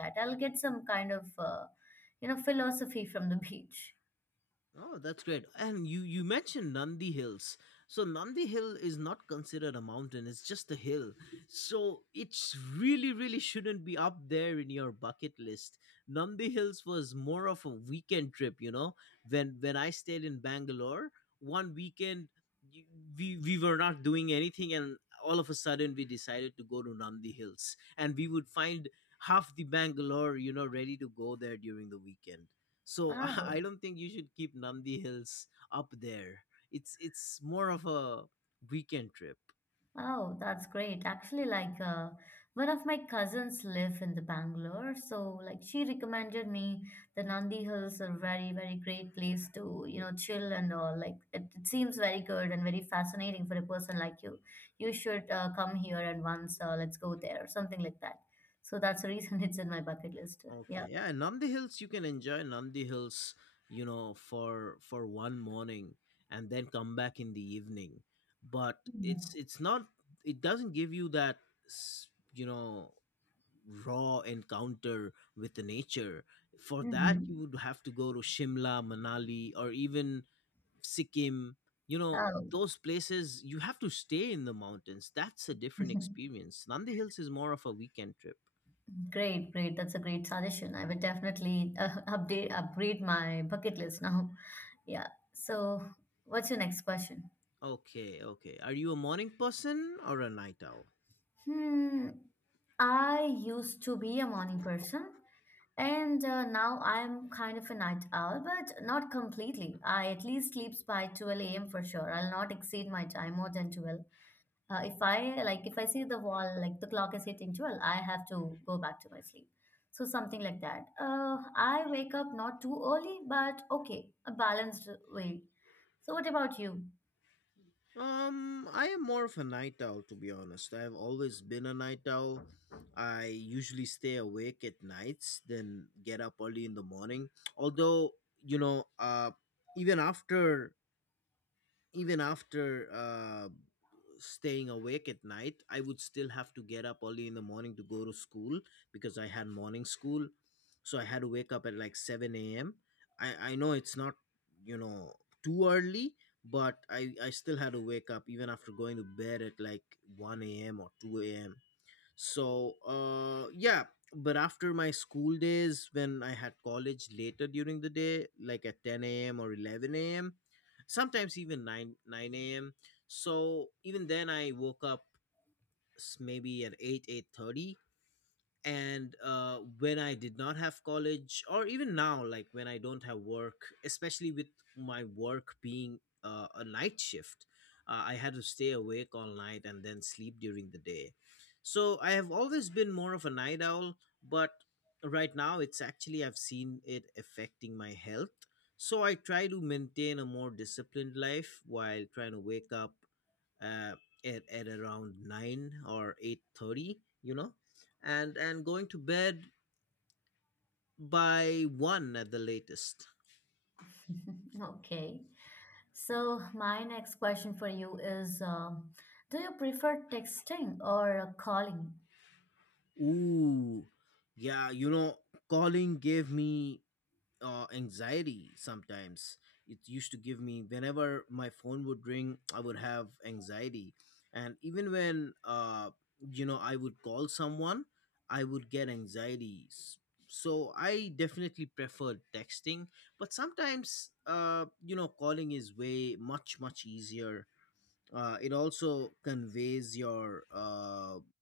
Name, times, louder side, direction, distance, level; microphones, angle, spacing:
voice 1, 0.0-3.9 33.1-33.5 39.9-58.2 58.6-60.9 68.9-69.3 76.8-77.3 82.1-82.5 85.8-86.2 86.9-87.0 88.9-95.9 96.3-97.3 101.5-102.3 102.8-105.2 105.5-114.1 114.7-119.4 119.9-125.5 126.1-126.9 213.8-222.0, left 1 dB, 10° left, 0.8 m, -37 dB
voice 2, 4.7-15.7 16.1-21.1 21.4-22.3 22.7-28.9 29.2-32.5 32.9-35.4 35.7-36.4 36.7-38.3 38.7-39.3 60.5-65.9 66.3-68.0 68.5-68.8 69.0-69.9 70.2-71.4 71.7-72.1 72.4-72.9 73.6-75.1 75.4-80.2 80.8-81.5 81.9-82.2 82.5-88.3 97.6-100.8 127.9-138.2 138.4-139.3 139.8-140.7 141.9-143.6 144.1-150.3 150.9-152.7 153.2-154.1 154.6-155.1 155.4-156.1 156.4-159.8 160.1-161.5 162.2-170.3 170.9-175.0 176.0-177.7 178.6-184.5 184.8-187.3 187.9-191.4 191.6-193.9 194.2-194.6 195.0-198.3 198.8-202.9 203.6-207.5 208.0-209.5 211.0-213.1 213.8-213.9 222.2-222.3 223.0-223.9 224.4-225.2 225.5-226.8 227.4-229.4 229.7-233.9 234.3-235.9 236.2-237.8 238.3-239.9 240.3-247.4 248.1-251.2, left 4 dB, 60° left, 0.8 m, -37 dB
head